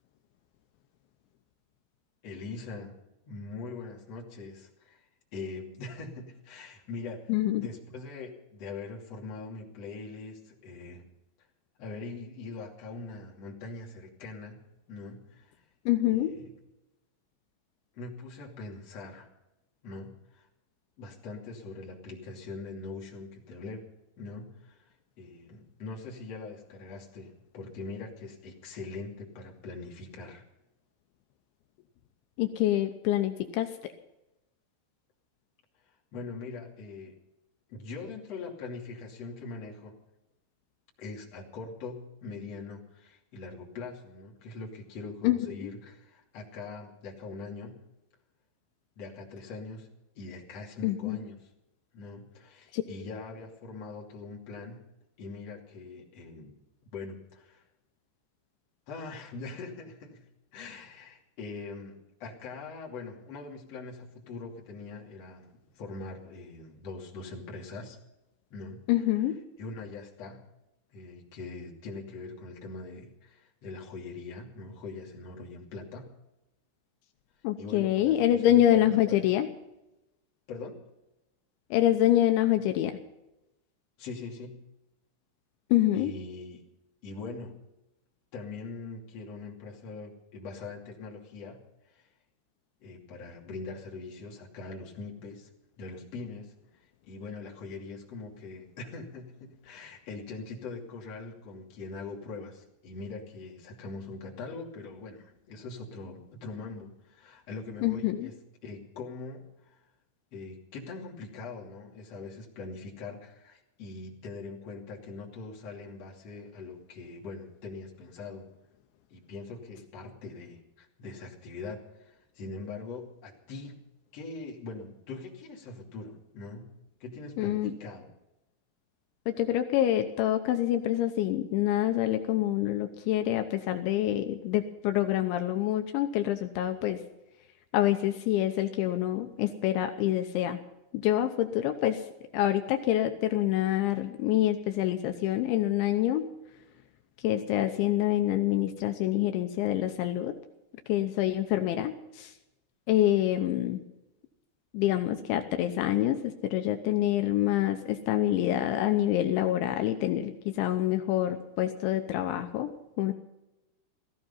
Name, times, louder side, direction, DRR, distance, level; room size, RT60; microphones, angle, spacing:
voice 1, 2.2-2.9 3.3-5.0 5.3-11.1 11.8-14.6 14.9-15.6 16.1-16.5 18.0-19.3 19.8-20.5 21.0-23.9 24.2-24.8 25.2-30.4 36.1-37.2 37.7-39.9 41.0-47.8 49.0-49.9 50.1-51.5 51.9-54.8 55.2-56.6 56.9-57.6 58.9-60.3 60.5-65.5 65.7-68.0 68.5-68.8 69.1-69.2 69.6-70.4 70.9-76.1 77.6-79.3 80.5-80.8 84.0-84.6 85.9-86.6 87.0-87.6 88.3-91.6 91.9-92.0 92.8-95.5 95.8-108.4 108.6-109.8 110.3-118.5 119.1-123.8 124.1-126.7 127.0-128.1, left 3 dB, 40° left, -2 dB, 3.2 m, -42 dB
voice 2, 7.3-7.7 15.9-16.4 32.4-33.9 45.2-45.4 50.8-51.2 52.7-52.8 68.9-69.4 77.4-79.5 81.7-83.0 85.7-86.1 107.8-108.3 127.4-127.7 129.3-137.0 137.7-140.6 140.9-142.0 142.3-146.3 147.2-150.3 150.9-152.3 152.9-153.8 154.7-163.1, left 13 dB, 80° left, 7 dB, 3.1 m, -26 dB
16.5 x 15.5 x 5.6 m, 0.91 s
omnidirectional pair, 5.4 m